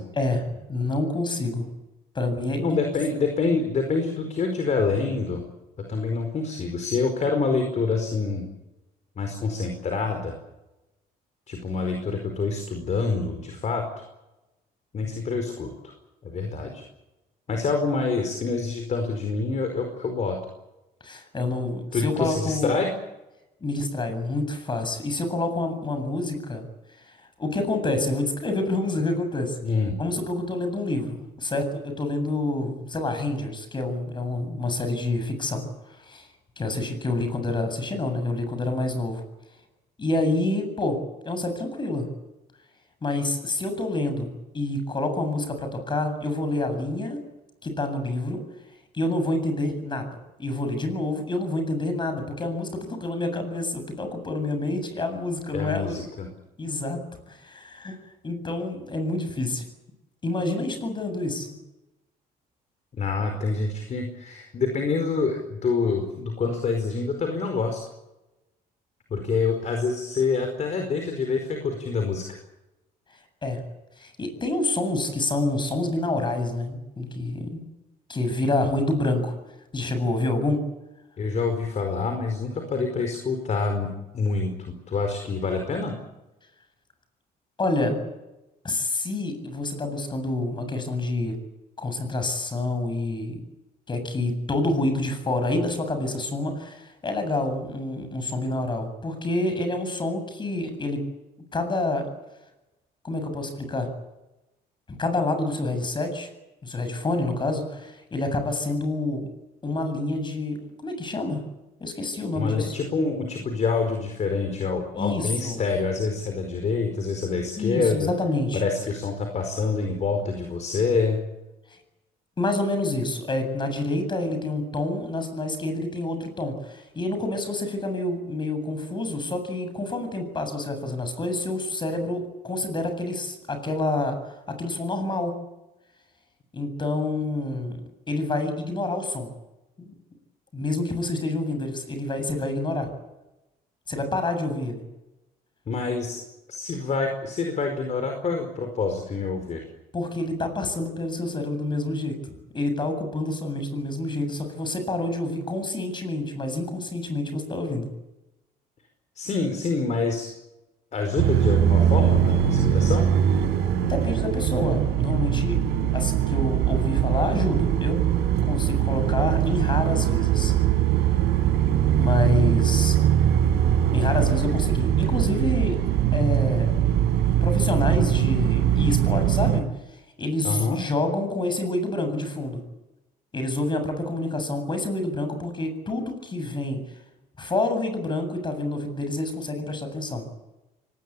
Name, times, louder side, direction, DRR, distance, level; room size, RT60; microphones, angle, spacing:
voice 1, 0.2-1.7 2.1-2.8 21.0-22.7 23.6-26.6 27.4-29.6 30.0-35.7 36.0-36.3 36.6-39.2 40.0-41.0 41.2-42.1 43.0-47.2 47.6-48.4 48.9-56.0 56.6-58.0 58.2-59.6 60.2-61.6 73.1-73.6 74.0-77.7 78.1-79.3 79.7-80.6 87.6-88.0 88.6-91.4 91.8-93.4 93.9-101.0 101.5-102.1 103.0-103.9 105.0-106.3 106.6-109.3 109.6-111.4 111.8-112.8 114.9-115.6 117.6-118.6 121.7-121.8 122.4-135.4 136.5-137.8 138.1-139.3 139.8-139.9 140.5-142.9 143.9-144.8 149.9-157.9 163.8-165.6 165.9-168.1 168.4-170.5 172.0-173.0 173.9-175.8 176.1-176.8 177.4-182.6 183.3-186.8 187.4-190.3, left 2 dB, 25° left, 8 dB, 7.7 m, -28 dB
voice 2, 2.6-5.4 5.9-8.4 9.2-10.3 11.5-14.0 14.9-15.9 16.2-16.8 17.5-20.4 21.9-22.9 29.6-29.9 55.5-56.3 62.9-67.8 69.1-72.4 81.2-85.9 112.3-118.1 118.5-121.2 145.7-146.2 146.5-149.6 159.2-160.3 160.9-163.1 180.4-180.8, left 4 dB, 45° left, 5 dB, 4.7 m, -26 dB
sound 1, 161.2-179.6, right 10 dB, 85° right, 4.0 m, -21 dB
24.0 x 20.5 x 8.7 m, 0.98 s
cardioid pair, 110°, 17 cm